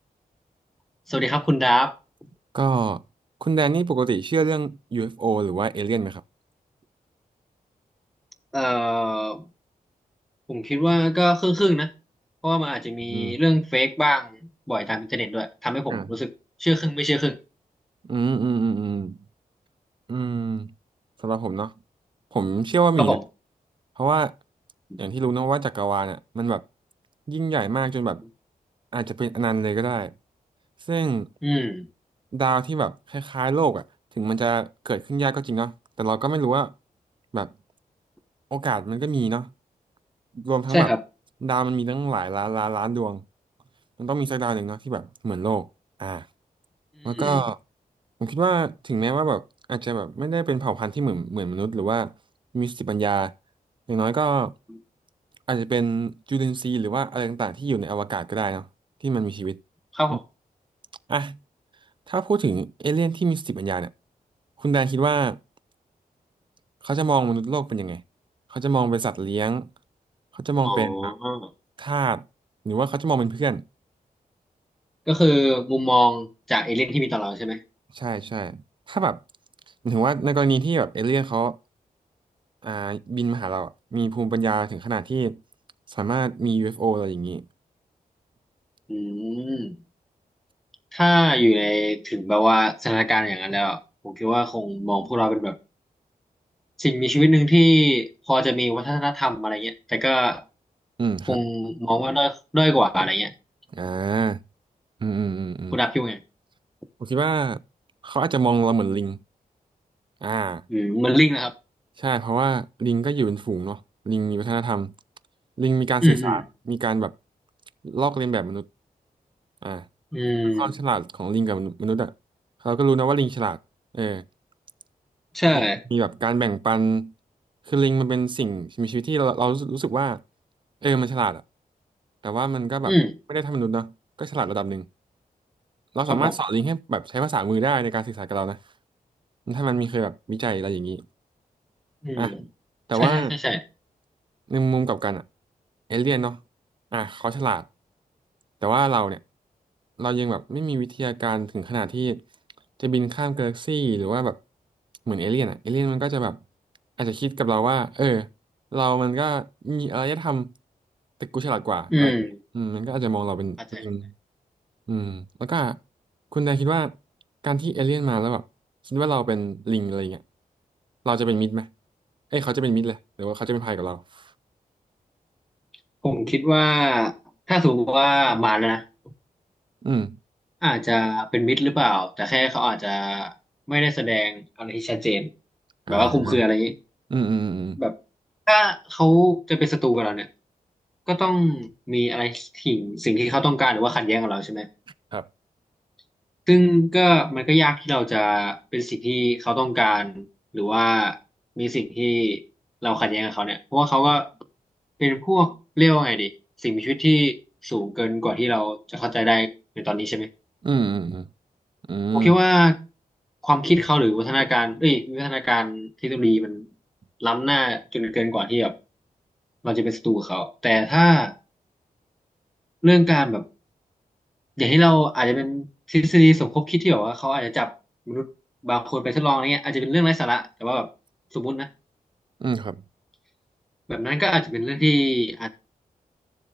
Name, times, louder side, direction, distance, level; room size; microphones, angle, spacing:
voice 1, 1.1-1.9 8.5-9.4 10.5-11.9 12.4-14.4 14.7-16.3 16.6-17.4 23.0-23.2 31.4-31.9 40.7-41.0 47.0-47.4 59.9-60.2 70.6-71.5 75.1-77.6 88.9-89.8 90.9-95.6 96.8-100.4 101.3-103.3 105.7-106.2 110.7-111.5 116.0-116.4 120.1-120.7 125.3-125.8 132.9-133.1 136.1-136.3 142.0-142.4 142.9-143.6 161.9-162.4 163.7-163.8 176.0-177.1 177.5-178.8 180.6-183.3 183.7-185.3 185.9-186.8 187.8-187.9 188.5-190.3 191.1-194.7 196.5-200.3 200.5-201.2 201.6-202.4 202.8-204.3 205.0-206.3 206.6-207.4 207.6-210.3 212.1-212.8 213.4-216.7 217.2-218.8 219.6-221.3 222.8-223.4 224.6-227.7 228.1-228.3 228.6-230.9 231.3-231.7 233.9-235.5, equal, ahead, 1.1 m, -21 dB
voice 2, 2.5-3.0 3.4-6.2 13.1-13.4 15.9-16.1 18.1-19.2 20.1-20.7 21.2-21.7 22.3-23.2 24.0-24.3 25.0-26.6 27.3-28.2 28.9-30.1 30.9-31.3 32.3-33.8 34.2-36.7 37.3-37.5 38.5-39.5 40.3-40.9 41.4-43.2 44.0-45.7 46.0-46.3 47.0-47.6 48.2-49.4 49.7-52.1 52.5-53.3 53.9-54.5 55.5-58.7 59.0-59.6 60.1-60.2 61.1-61.4 62.1-63.9 64.6-65.4 66.8-68.0 68.5-69.7 70.3-71.1 71.8-72.2 72.7-73.6 77.9-78.6 78.9-79.2 79.8-81.6 82.6-85.4 85.9-87.4 101.0-101.4 103.7-104.4 105.0-105.8 107.0-107.6 108.0-109.2 110.2-110.6 112.0-113.8 114.1-114.9 115.6-117.1 117.8-118.7 119.6-119.8 120.6-122.1 122.6-123.6 123.9-124.2 125.5-125.6 125.9-127.1 127.7-130.2 130.8-131.4 132.2-132.9 133.3-133.9 134.2-134.9 135.9-138.6 139.5-141.0 142.2-142.5 142.9-143.3 144.5-145.2 145.9-146.4 146.9-147.6 148.6-149.2 150.0-152.2 152.8-154.4 155.1-156.4 157.0-158.3 158.7-160.5 161.2-162.1 162.5-164.1 164.9-165.8 166.3-166.9 167.4-168.4 168.9-170.2 171.1-171.7 172.3-174.0 179.8-180.2 185.9-186.4 187.1-187.8 195.1-195.3 210.6-211.3 211.9-212.3 232.4-232.8, right 5 dB, 35° right, 0.4 m, -25 dB
16.0 x 7.0 x 2.4 m
wide cardioid pair, 100°, 15 cm